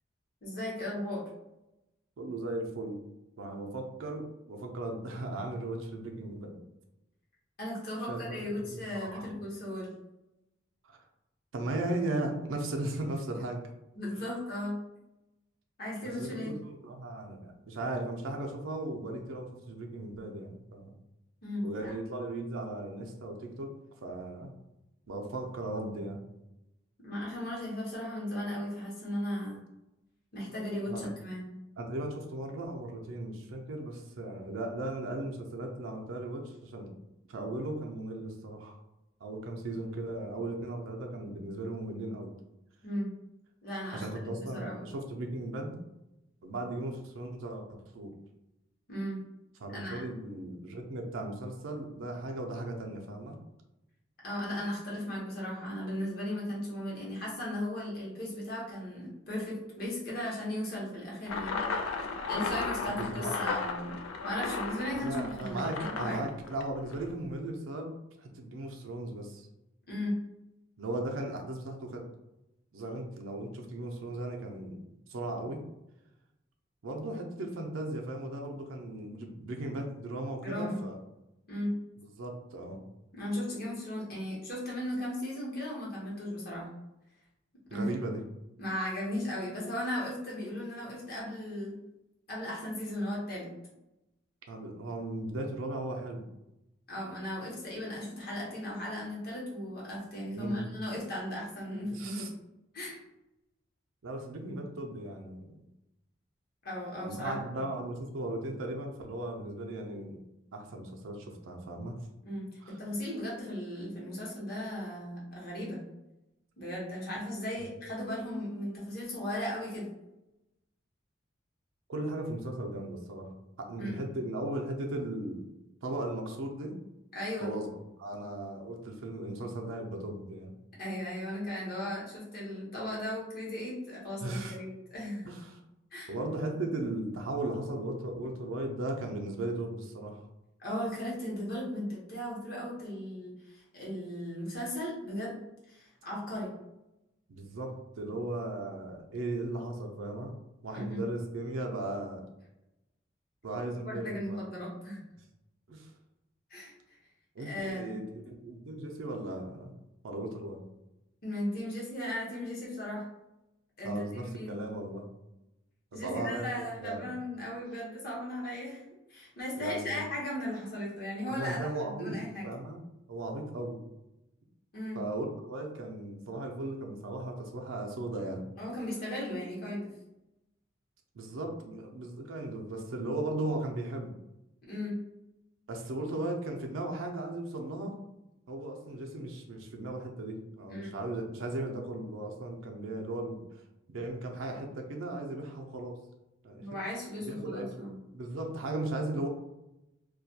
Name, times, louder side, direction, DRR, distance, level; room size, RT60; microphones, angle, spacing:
voice 1, 0.4-1.2 7.6-9.9 13.9-14.8 15.8-16.5 21.4-21.9 27.0-29.6 30.3-31.5 42.8-43.1 43.6-44.1 44.3-44.8 48.9-49.2 49.7-50.0 54.2-61.6 62.3-63.9 64.2-65.6 66.0-66.2 69.9-70.2 80.4-80.9 81.5-81.7 83.1-86.7 87.7-87.9 88.6-91.8 92.3-93.5 96.9-102.3 102.7-103.0 106.6-107.7 112.2-115.8 116.6-119.9 123.8-124.0 127.1-127.5 130.8-135.3 135.9-136.1 140.6-145.4 145.7-146.5 150.7-151.0 153.8-155.0 156.5-156.7 157.4-158.0 161.2-163.1 163.8-164.6 165.9-168.8 169.1-172.5 174.7-175.0 178.6-179.9 184.6-185.0 190.7-190.9 196.6-198.0, left 1 dB, 50° left, -5 dB, 0.9 m, -36 dB
voice 2, 2.2-3.0 3.4-6.6 8.1-8.4 8.9-9.2 10.9-11.0 11.5-13.6 16.2-20.9 21.6-24.5 25.1-26.2 30.9-31.1 31.8-36.9 37.3-38.8 39.2-42.3 43.9-45.8 46.4-48.1 49.6-53.4 62.8-63.4 65.0-69.5 70.8-72.1 72.7-75.6 76.8-81.0 82.2-82.8 87.7-88.2 94.5-96.2 100.3-100.7 101.8-102.3 104.0-105.5 107.0-110.2 110.5-111.9 112.6-112.7 121.9-123.3 123.6-125.5 125.8-126.7 127.4-127.7 128.0-130.5 134.2-134.6 135.3-135.6 136.1-140.2 147.3-150.3 150.6-152.2 153.4-154.4 155.7-155.9 157.4-159.7 160.0-160.6 163.8-165.1 165.9-167.1 167.7-167.8 169.6-170.0 171.3-172.8 173.1-173.8 174.9-178.4 181.1-184.1 185.7-188.0 188.5-193.4 193.9-196.0 196.4-196.7 197.2-199.3, right 2 dB, 80° right, 2 dB, 0.4 m, -37 dB
sound 1, 61.3-67.1, left 4 dB, 85° left, 0.3 m, -35 dB
2.3 x 2.2 x 2.7 m, 0.90 s
head